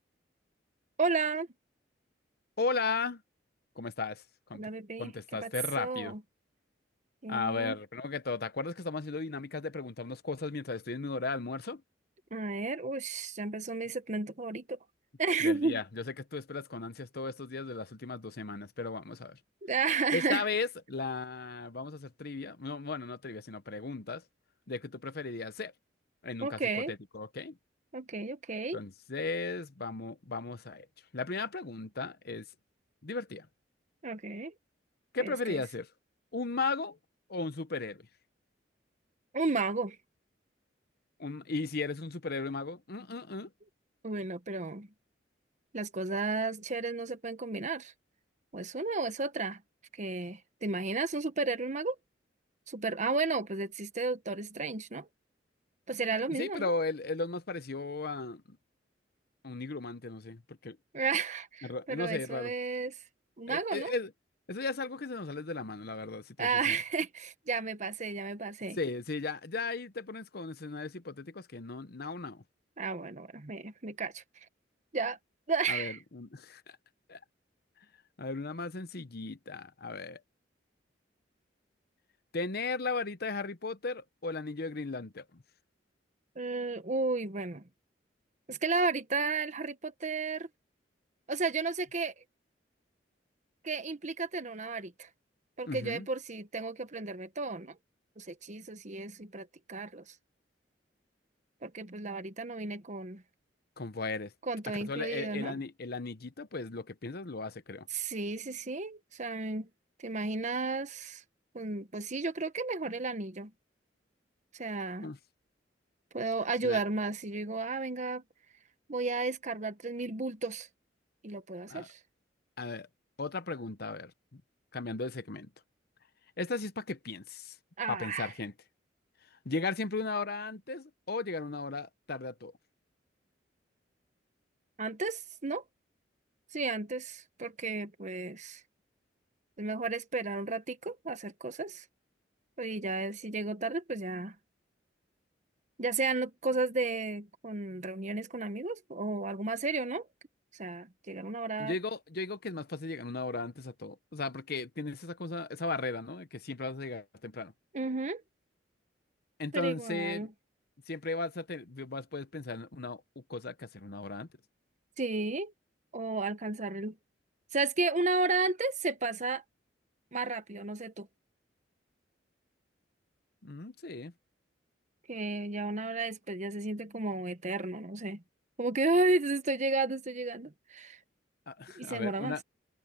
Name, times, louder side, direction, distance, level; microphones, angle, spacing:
voice 1, 1.0-1.5 4.5-5.1 5.4-5.5 5.8-6.2 7.2-7.8 12.3-14.8 15.2-15.8 19.6-20.4 26.4-26.9 27.9-28.8 34.0-34.5 35.2-35.6 39.3-40.0 44.0-44.9 45.7-47.9 48.5-49.6 50.0-52.0 52.7-55.1 55.9-56.7 60.9-62.9 63.4-64.0 66.4-68.8 72.8-74.2 74.9-75.2 75.5-76.0 86.4-87.6 88.5-90.5 91.3-92.1 93.6-95.1 95.6-97.8 98.2-100.0 101.6-103.2 104.5-105.6 107.9-109.7 110.0-111.2 111.5-113.5 114.5-115.1 116.1-118.2 118.9-120.7 121.2-122.0 127.8-128.3 134.8-135.6 136.5-138.6 139.6-141.8 142.6-144.3 145.8-150.1 150.5-151.8 157.7-158.2 159.5-160.3 165.0-165.5 165.9-167.0 167.5-169.4 170.1-171.1 175.1-178.2 178.6-181.0 181.7-182.4, right 3 dB, 40° right, 1.1 m, -33 dB
voice 2, 2.6-3.2 3.8-4.2 4.5-4.7 5.0-6.1 7.3-11.8 15.4-19.4 20.1-24.2 24.7-25.7 26.2-27.6 28.7-30.9 31.1-32.4 33.0-33.5 35.1-35.9 36.3-37.0 37.3-38.1 41.2-43.5 56.4-58.6 59.4-60.8 61.6-62.5 63.5-64.1 64.5-66.8 68.8-72.4 75.7-76.8 77.1-77.2 78.2-80.2 82.3-85.4 95.7-96.1 103.8-104.3 104.9-107.9 115.0-115.2 116.6-116.8 121.7-121.9 122.6-122.9 123.2-124.4 124.7-125.5 126.4-127.6 127.9-128.5 129.4-132.5 151.6-157.5 159.4-160.3 160.9-163.0 163.3-164.3 173.4-174.1 181.5-182.4, left 3 dB, 60° left, 0.9 m, -36 dB
head